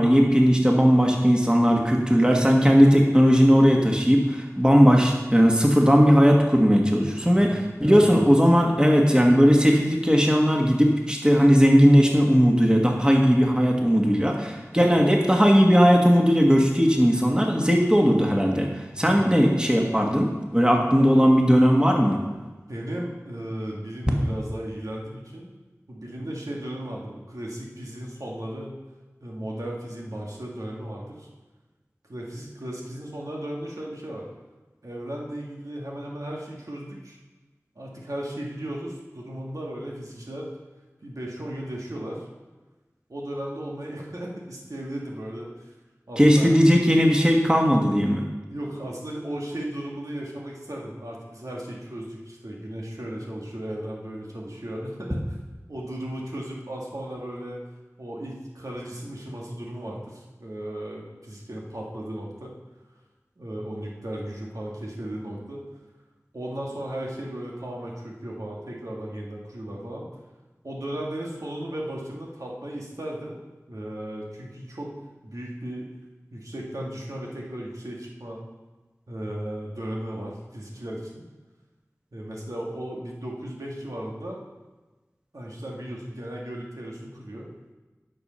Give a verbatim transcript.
yepyeni işte bambaşka insanlar, kültürler, sen kendi teknolojini oraya taşıyıp bambaşka yani sıfırdan bir hayat kurmaya çalışıyorsun ve biliyorsun o zaman evet yani böyle sefillik yaşayanlar gidip işte hani zenginleşme umuduyla, daha iyi bir hayat umuduyla, genelde hep daha iyi bir hayat umuduyla göçtüğü için insanlar zevkli olurdu herhalde. Sen ne şey yapardın? Böyle aklında olan bir dönem var mı? Benim e, bilim biraz daha ilgilendiğim için bu bilimde şey dönemi vardır. Klasik fiziğin sonları, e, modern fiziğin başları dönemi vardır. Klasik, klasik fiziğin sonları döneminde şöyle bir şey var. Evrenle ilgili hemen hemen her şeyi çözdük. Artık her şeyi biliyoruz. Durumunda böyle fizikçiler bir beş on yıl yaşıyorlar. O dönemde olmayı isteyebilirdim böyle. Keşfedecek yeni bir şey kalmadı diye mi? Yok, aslında o şey durumunu yaşamak isterdim. Artık biz her şeyi çözdük işte. Güneş şöyle çalışıyor, evren böyle çalışıyor. O durumu çözüp az sonra böyle o ilk kara cisim ışıması durumu vardır. Ee, fiziklerin patladığı nokta. Ee, o nükleer gücün falan keşfedildiği nokta. Ondan sonra her şey böyle tamamen çöküyor falan. Tekrardan yeniden kuruyorlar falan. O dönemlerin sonunu ve başını tatmayı isterdim. Ee, çünkü çok büyük bir yüksekten düşme ve tekrar yükseğe çıkma e, dönemi var fizikçiler için. E, mesela o bin dokuz yüz beş civarında Einstein biliyorsun genel görelilik teorisi kuruyor.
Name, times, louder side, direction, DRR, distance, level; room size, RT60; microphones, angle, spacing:
voice 1, 0.0-18.7 19.0-22.2 46.2-48.2, equal, 15° right, 0 dB, 1.7 m, -18 dB
voice 2, 7.3-8.3 14.7-15.0 19.0-19.3 20.8-21.1 22.7-25.5 25.9-28.7 29.2-31.3 32.1-34.2 34.8-37.2 37.8-40.5 41.0-42.3 43.1-45.7 46.1-46.5 48.5-55.2 55.7-57.6 58.0-62.5 63.4-65.7 66.3-70.1 70.6-73.4 73.7-75.9 76.3-78.4 79.1-81.2 82.1-84.4 85.3-87.5, right 1 dB, 85° right, -3 dB, 1.9 m, -35 dB
10.5 x 6.6 x 5.7 m, 1.2 s
wide cardioid pair, 40°, 6 cm